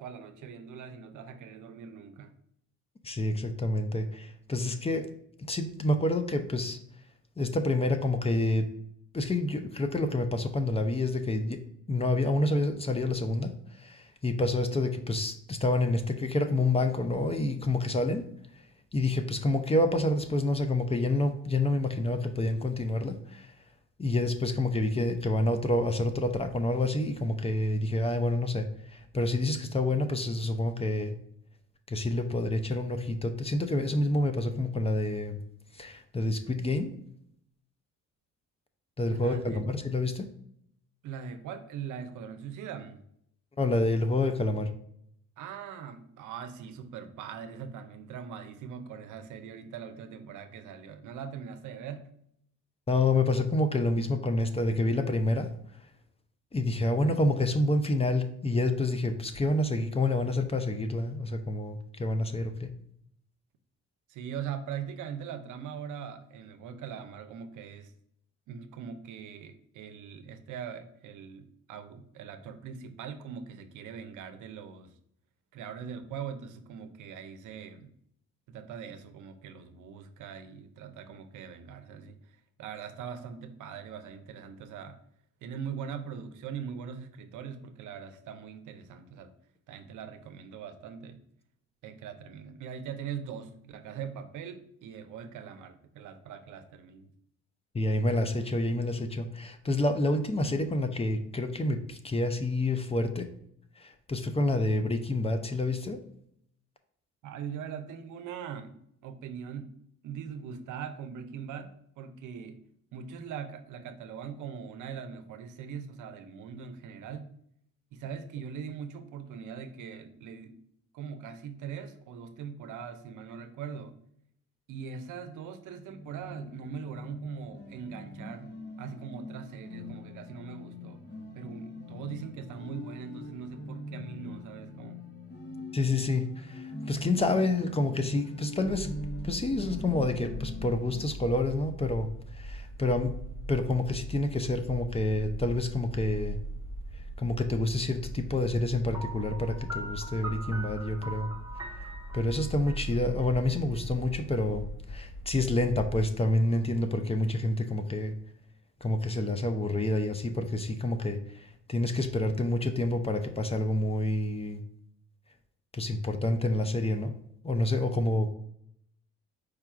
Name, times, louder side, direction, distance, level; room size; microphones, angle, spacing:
voice 1, 0.0-2.3 39.0-39.6 41.0-43.0 45.4-52.1 64.1-67.9 68.5-74.9 75.5-77.9 78.5-82.2 82.6-85.0 85.4-89.3 89.7-91.2 91.8-97.1 107.2-108.7 109.0-109.7 110.0-112.6 112.9-117.3 117.9-120.6 120.9-124.0 124.7-131.0 131.3-135.0, right 7 dB, 80° right, 0.6 m, -41 dB
voice 2, 3.0-5.1 5.5-6.8 7.4-8.7 9.1-11.6 11.9-18.2 18.5-18.6 18.9-23.5 24.0-31.2 31.9-35.4 35.7-36.9 39.0-40.3 43.6-44.7 52.9-55.5 56.5-62.7 97.7-103.3 103.8-106.0 135.7-138.9 139.2-143.1 143.5-146.4 147.2-151.3 151.8-151.9 152.1-158.1 158.8-164.6 165.7-167.1 167.4-168.3, left 2 dB, 20° left, 0.5 m, -28 dB
sound 1, 125.7-141.1, left 1 dB, 35° left, 0.8 m, -42 dB
sound 2, 138.6-156.0, right 1 dB, 85° left, 1.0 m, -40 dB
Piano, 148.9-153.8, right 1 dB, 10° right, 1.1 m, -42 dB
4.9 x 2.3 x 4.4 m
cardioid pair, 90°, 30 cm